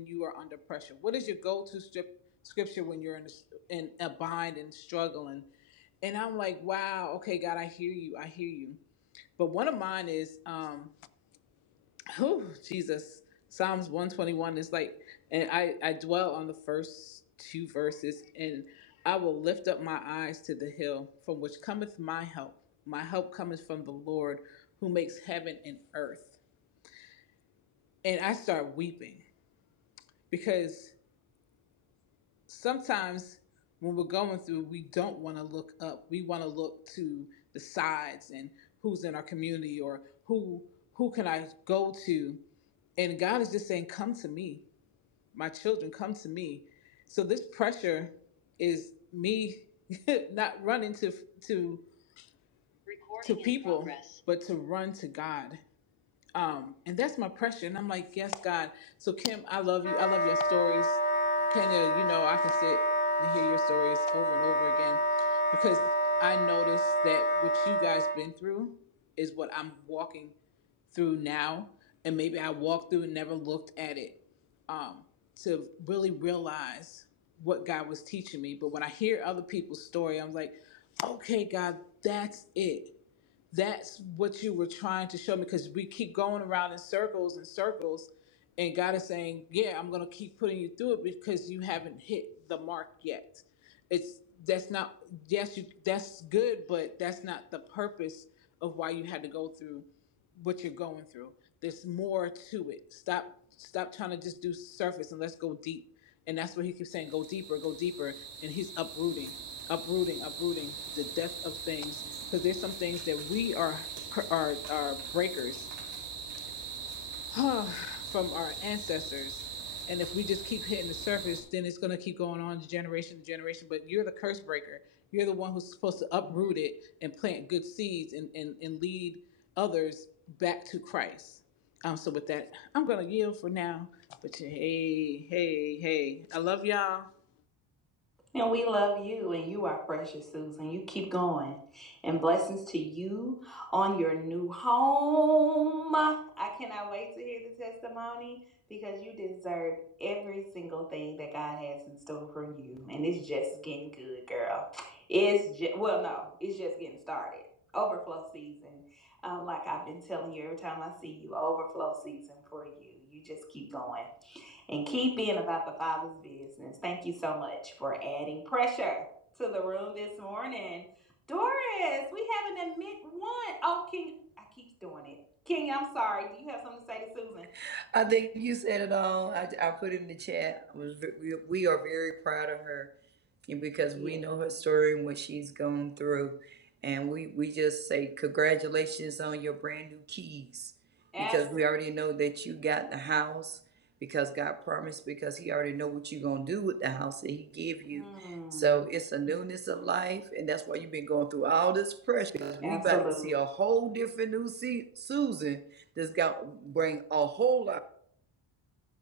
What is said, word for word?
you are under pressure? What is your go-to strip, scripture when you're in a, in a bind and struggling? And I'm like, wow, okay, God, I hear you. I hear you. But one of mine is, um, oh, Jesus, Psalms one twenty-one is like, and I, I dwell on the first two verses, and I will lift up my eyes to the hill from which cometh my help. My help cometh from the Lord who makes heaven and earth. And I start weeping because sometimes when we're going through, we don't want to look up. We want to look to the sides and who's in our community or who who can I go to. And God is just saying, come to me. My children, come to me. So this pressure is me not running to to, to people, but to run to God. Um, and that's my pressure. And I'm like, yes, God. So Kim, I love you. I love your stories. Kenya, you know, I can sit and hear your stories over and over again because I noticed that what you guys been through is what I'm walking through now. And maybe I walked through and never looked at it um, to really realize what God was teaching me. But when I hear other people's story, I'm like, okay, God, that's it. That's what you were trying to show me, because we keep going around in circles and circles, and God is saying, yeah, I'm going to keep putting you through it because you haven't hit the mark yet. It's that's not, yes, you, that's good, but that's not the purpose of why you had to go through what you're going through. There's more to it. Stop, stop trying to just do surface and let's go deep. And that's what he keeps saying, go deeper, go deeper. And he's uprooting, uprooting, uprooting the depth of things. Because there's some things that we are are, are breakers from our ancestors. And if we just keep hitting the surface, then it's going to keep going on to generation to generation. But you're the curse breaker. You're the one who's supposed to uproot it and plant good seeds and, and, and lead others back to Christ. Um, so with that, I'm going to yield for now. But hey, hey, hey, I love y'all. And we love you, and you are precious, Susan. You keep going. And blessings to you on your new home. I cannot wait to hear the testimony because you deserve every single thing that God has in store for you. And it's just getting good, girl. It's just, well, no, it's just getting started. Overflow season. Um, like I've been telling you every time I see you, overflow season for you. You just keep going. And keep being about the Father's business. Thank you so much for adding pressure to the room this morning. Doris, we have an admit one. Oh, King, I keep doing it. King, I'm sorry. Do you have something to say to Susan? I think you said it all. I, I put it in the chat. I was, we, we are very proud of her because we know her story and what she's gone through. And we, we just say congratulations on your brand new keys. Because Absolutely. We already know that you got the house. Because God promised, because he already know what you're going to do with the house that he gave you. Mm. So it's a newness of life. And that's why you've been going through all this pressure. Because we about to see a whole different new Susan that's got bring a whole lot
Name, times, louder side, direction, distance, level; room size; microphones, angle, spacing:
voice 1, 0.0-2.1 2.4-3.4 3.7-5.4 6.0-8.8 9.1-10.9 12.1-13.2 13.5-22.5 22.9-26.2 26.9-27.2 28.0-29.2 30.3-30.9 32.5-33.4 33.8-37.3 37.5-38.5 38.8-40.0 40.3-40.6 41.0-42.4 43.0-44.6 45.3-46.6 47.1-48.1 48.6-48.9 49.1-49.6 49.9-51.8 52.2-52.3 52.9-55.6 56.3-61.0 61.5-62.8 63.2-65.9 66.2-68.7 69.2-70.3 70.9-71.6 72.0-74.1 74.7-75.0 75.4-77.0 77.4-82.8 83.5-88.1 88.6-93.2 93.7-94.1 94.4-98.2 98.6-99.8 100.4-101.3 101.6-103.3 103.6-105.8 106.3-108.1 108.4-109.3 109.7-112.0 112.3-115.7 117.3-119.4 119.9-124.8 125.1-129.1 129.6-130.0 130.4-131.4 131.8-133.9 134.2-137.1, left 12 dB, 85° left, 0.7 m, -33 dB
Wind instrument woodwind instrument, 59.8-68.2, equal, 20° left, 2.7 m, -28 dB
sound 1, 106.9-121.4, right 6 dB, 60° right, 2.9 m, -41 dB
voice 2, 138.3-148.4 148.7-157.4 157.7-162.2 162.5-169.0 169.4-170.8 171.3-174.1 174.6-175.2 175.5-177.4 184.0-184.2 191.1-191.4 197.9-198.9 202.6-203.3, right 1 dB, ahead, 3.2 m, -33 dB
voice 3, 177.5-182.9 183.5-186.6 186.8-190.7 191.3-193.6 194.0-207.8, right 6 dB, 20° right, 0.6 m, -31 dB
14.5 x 10.0 x 2.6 m
cardioid pair, 135°, 47 cm